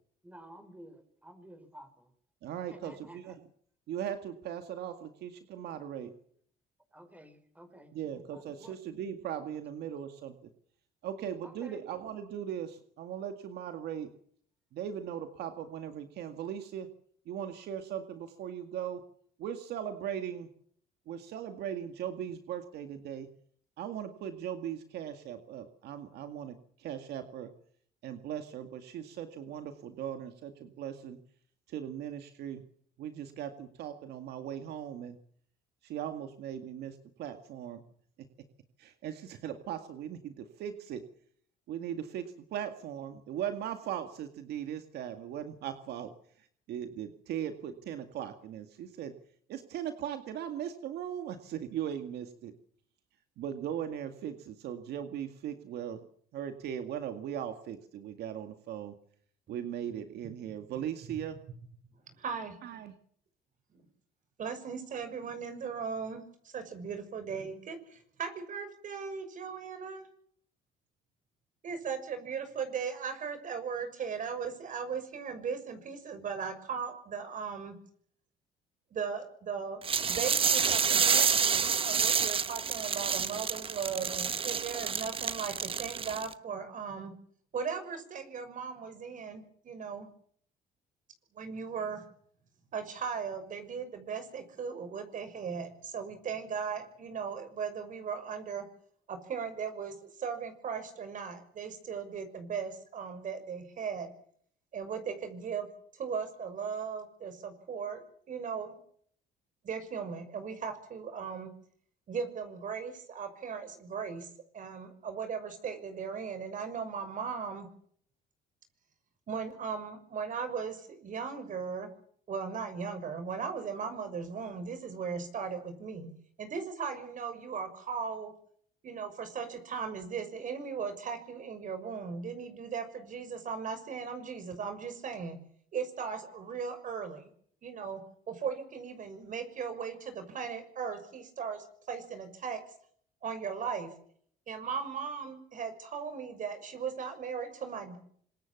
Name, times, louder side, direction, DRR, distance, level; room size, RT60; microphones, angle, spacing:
voice 1, 0.2-2.1 2.7-3.4 6.9-8.8 11.4-11.8, right 1 dB, 10° right, 10 dB, 4.7 m, -52 dB
voice 2, 2.4-3.4 3.9-6.1 7.9-10.5 11.0-14.1 14.7-16.9 17.3-19.0 19.4-20.5 21.1-23.3 23.8-27.5 28.0-31.2 31.7-32.6 33.0-35.2 35.8-37.8 38.8-41.0 41.7-46.1 46.4-49.1 49.5-52.5 53.4-56.1 56.3-58.9 59.5-61.4 62.6-62.9, right 9 dB, 75° right, 8 dB, 2.1 m, -39 dB
voice 3, 62.2-62.6 63.7-63.8 64.4-70.0 71.6-77.8 78.9-79.8 80.1-87.1 87.5-90.1 91.3-92.0 92.7-98.7 99.1-104.1 104.7-105.7 105.9-108.8 109.6-111.5 112.1-114.3 114.5-117.7 119.3-121.9 122.3-126.1 126.4-128.3 128.8-135.4 135.7-137.3 137.6-138.0 138.3-142.6 143.2-143.9 144.5-148.0, right 6 dB, 50° right, 9 dB, 6.2 m, -38 dB
sound 1, 79.8-86.3, right 6 dB, 30° right, 1.2 m, -28 dB
26.0 x 22.0 x 7.2 m, 0.62 s
cardioid pair, 110°, 17 cm